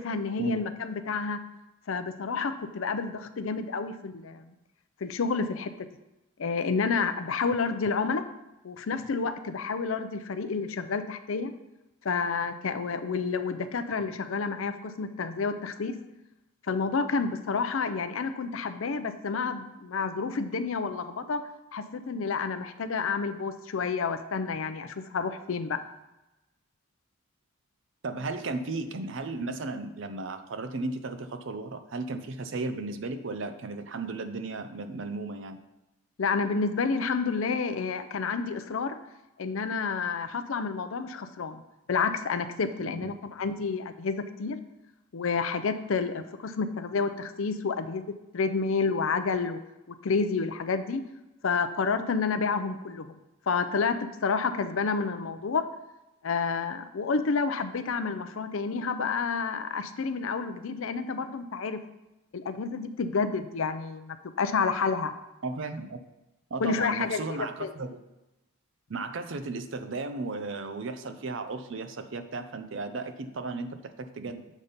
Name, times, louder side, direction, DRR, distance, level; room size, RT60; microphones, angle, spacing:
voice 1, 0.0-1.4 1.9-4.4 5.0-5.7 6.4-8.3 8.6-11.5 12.0-16.0 16.7-25.8 36.2-39.0 39.4-41.6 41.9-44.6 45.1-48.0 48.3-49.6 50.0-51.0 51.4-53.2 53.5-55.7 56.2-61.8 62.3-65.1 66.6-67.7, left 5 dB, 70° left, 10 dB, 0.5 m, -29 dB
voice 2, 28.0-35.6 42.8-43.1 65.4-66.0 66.5-68.0 68.9-74.4, right 3 dB, 60° right, 9 dB, 0.5 m, -35 dB
7.3 x 4.1 x 5.1 m, 0.96 s
head